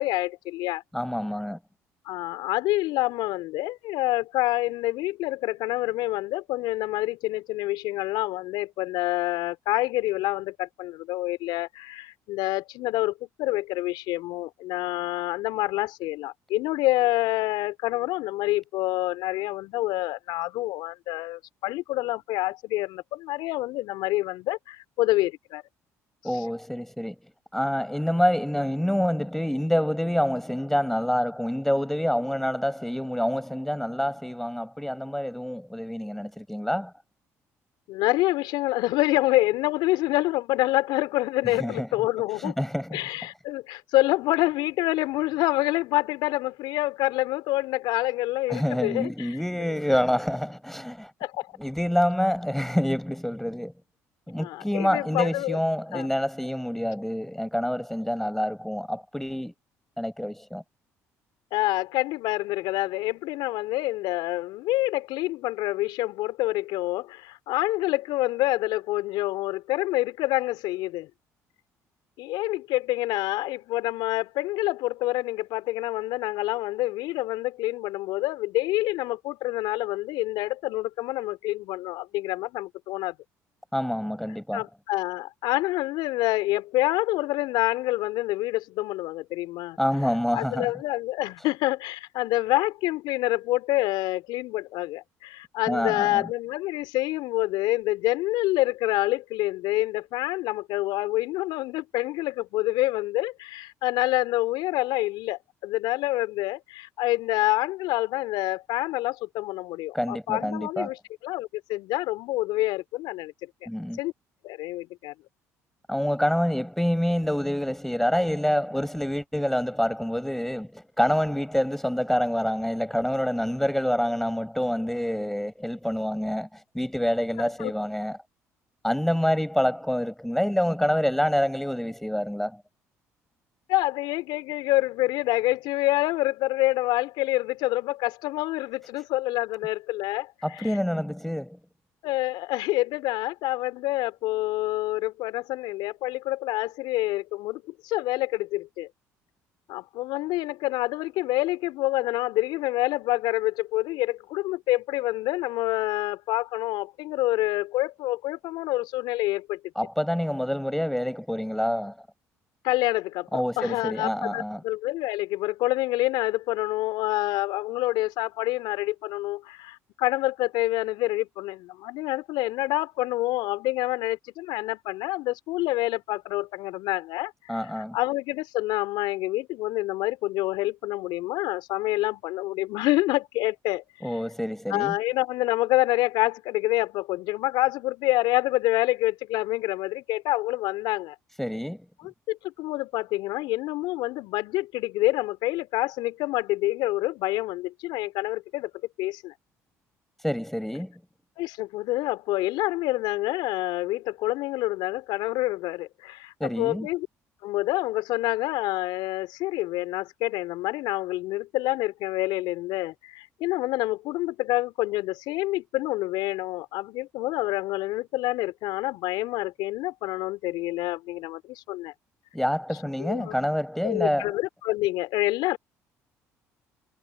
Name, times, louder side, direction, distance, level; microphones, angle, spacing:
voice 1, 0.0-0.8 2.1-25.6 26.3-26.4 37.9-42.6 42.9-49.4 51.2-51.5 54.4-55.6 55.9-56.1 61.5-71.1 72.2-83.1 84.5-89.8 90.3-113.3 113.6-113.7 114.0-114.1 114.4-115.1 127.6-127.7 133.7-140.8 142.0-148.9 149.7-159.6 162.6-177.6 177.9-183.8 184.7-191.1 192.0-198.7 199.0-199.3 201.4-207.1 207.4-221.9 223.0-223.4 223.8-225.6, left 18 dB, 70° left, 3.2 m, -27 dB
voice 2, 0.9-1.6 26.2-27.1 27.5-36.9 41.5-41.9 42.4-43.0 48.5-51.1 51.6-53.7 54.3-59.5 60.0-60.6 83.7-84.6 89.8-90.7 95.7-96.2 109.9-110.9 113.7-114.0 115.9-128.2 128.8-132.6 140.4-141.6 159.7-162.0 163.3-164.6 177.5-178.0 184.0-185.0 191.4-191.8 200.2-200.9 206.4-206.9 222.3-224.3, equal, 5° left, 6.5 m, -27 dB
hypercardioid pair, 55°, 8 cm